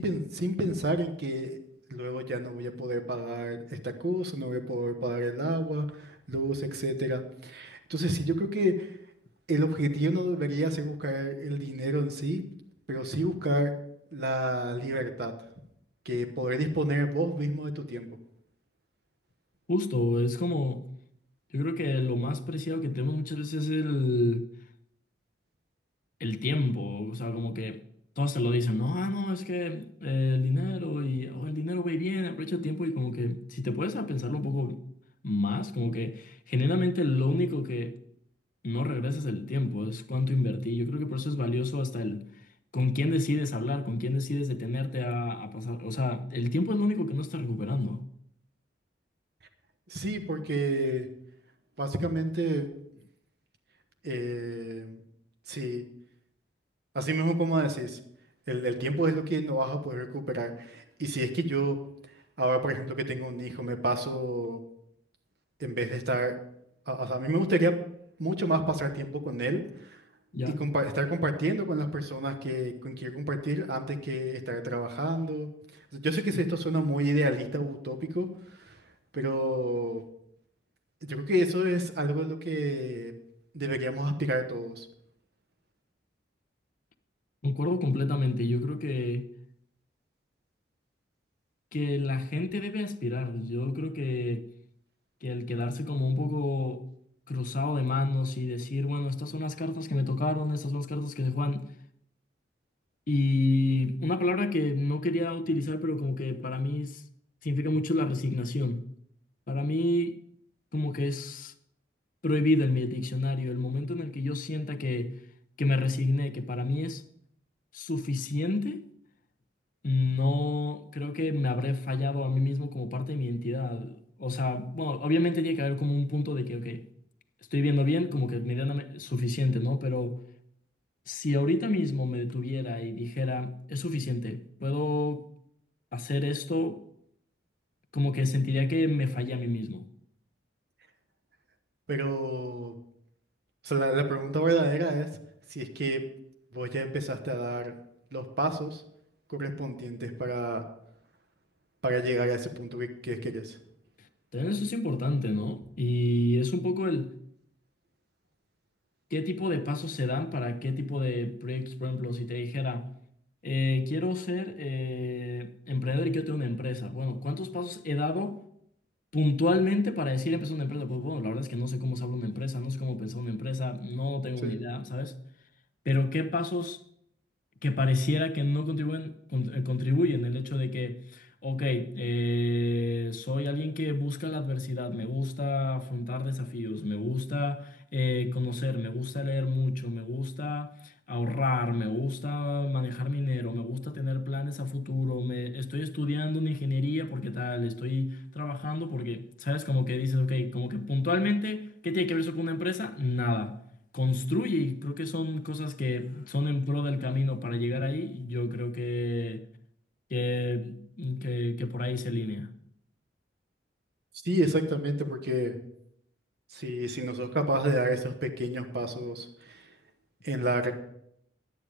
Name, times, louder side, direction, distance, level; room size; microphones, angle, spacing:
voice 1, 0.0-1.6 1.9-8.9 9.5-12.4 12.9-13.7 14.1-15.3 16.0-18.1 49.9-51.1 51.8-52.7 54.0-55.0 55.5-55.8 56.9-58.0 58.5-61.8 62.4-64.6 65.6-66.3 66.9-67.7 68.2-69.6 70.6-75.5 75.9-78.3 79.1-80.0 81.0-83.1 83.5-84.9 141.9-142.7 143.6-145.1 145.5-146.0 146.5-147.7 148.1-148.8 149.3-150.6 151.8-153.6 174.4-174.5 214.2-215.6 216.5-219.6 220.2-220.7, right 1 dB, 60° right, 1.1 m, -29 dB
voice 2, 19.7-20.8 21.5-24.5 26.2-27.8 28.2-34.8 35.2-37.9 38.6-42.3 42.7-48.0 70.3-70.6 76.3-76.4 87.4-89.3 91.7-94.4 95.2-96.8 97.3-101.7 103.1-107.0 107.4-108.9 109.5-110.2 110.7-111.5 112.2-115.1 115.6-117.0 117.7-118.8 119.8-126.8 127.5-130.2 131.1-135.2 135.9-136.8 137.9-139.9 154.3-157.1 159.1-162.9 163.4-168.4 169.1-175.1 175.9-176.8 177.6-203.6 203.9-209.4 210.1-212.5, left 2 dB, 45° left, 0.7 m, -29 dB
10.5 x 8.8 x 4.9 m
head